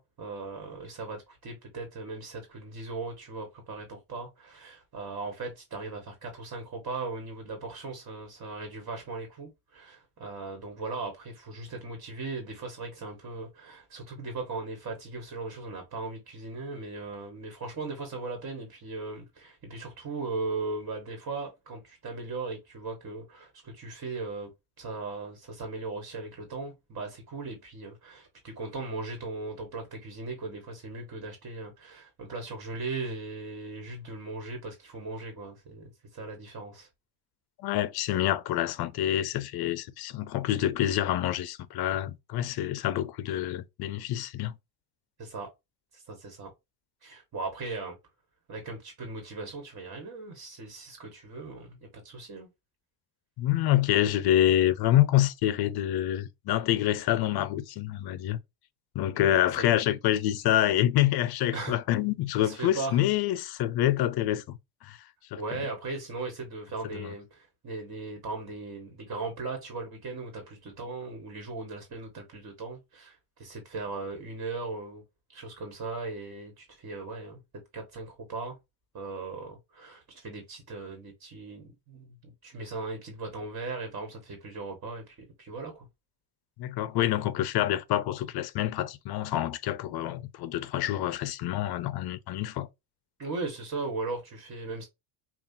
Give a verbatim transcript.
heu, et ça va te coûter peut-être, même si ça te coûte dix euros, tu vois, préparer ton repas, heu, en fait, si tu arrives à faire quatre ou cinq repas, au niveau de la portion, ça ça réduit vachement les coûts. Heu, donc voilà, après il faut juste être motivé. Des fois, c'est vrai que c'est un peu surtout que des fois quand on est fatigué ou ce genre de choses, on n'a pas envie de cuisiner, mais heu, mais franchement des fois ça vaut la peine et puis, heu et puis surtout, heu, bah, des fois quand tu t'améliores et que tu vois que ce que tu fais, heu, ça ça s'améliore aussi avec le temps, bah, c'est cool et puis, heu, puis tu es content de manger ton ton plat que tu as cuisiné, quoi. Des fois, c'est mieux que d'acheter un un plat surgelé et juste de le manger parce qu'il faut manger, quoi. C'est c'est ça la différence. Ouais, puis c'est meilleur pour la santé, ça fait ça fait on prend plus de plaisir à manger son plat. Ouais, c'est ça a beaucoup de bénéfices, c'est bien. C'est ça, c'est ça, c'est ça. Bon après, heu, avec un petit peu de motivation, tu vas y arriver, hein. Si c'est si c'est ce que tu veux, il y a pas de souci, hein. Mmh, OK, je vais vraiment considérer de d'intégrer ça dans ma routine, on va dire. Donc, heu, après à chaque fois je dis ça et à chaque fois je Ça se fait repousse, pas. mais ça peut être intéressant, je Ouais, reconnais. après sinon essaie de faire Ça donne des envie. des des par exemple des des grands plats, tu vois, le week-end où tu as plus de temps ou les jours de la semaine où tu as plus de temps. Tu essaies de faire, heu, une heure ou quelque chose comme ça et tu te fais, heu, ouais, hein, peut-être quatre cinq repas. Heu, tu te fais des petites, heu, des petits tu mets ça dans des petites boîtes en verre et par exemple ça te fait plusieurs repas et puis et puis voilà, quoi. D'accord. Oui, donc on peut faire des repas pour toute la semaine pratiquement, enfin en tout cas pour, heu, pour deux trois jours, heu, facilement, heu, en une en une fois. Ouais, c'est ça ou alors tu fais même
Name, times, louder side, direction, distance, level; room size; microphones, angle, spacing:
voice 1, 0.0-24.5 24.8-36.9 45.2-45.5 45.9-46.5 47.0-48.0 48.5-52.5 59.6-59.7 61.5-61.8 62.4-63.0 65.4-75.0 75.3-77.4 77.7-78.6 78.9-85.9 93.2-94.9, right 3 dB, 35° right, 1.5 m, -38 dB
voice 2, 37.6-44.6 53.4-58.4 58.9-65.0 65.3-65.4 66.9-67.1 86.6-92.7, left 13 dB, 50° left, 0.6 m, -27 dB
5.4 x 2.4 x 2.7 m
cardioid pair, 100°, 49 cm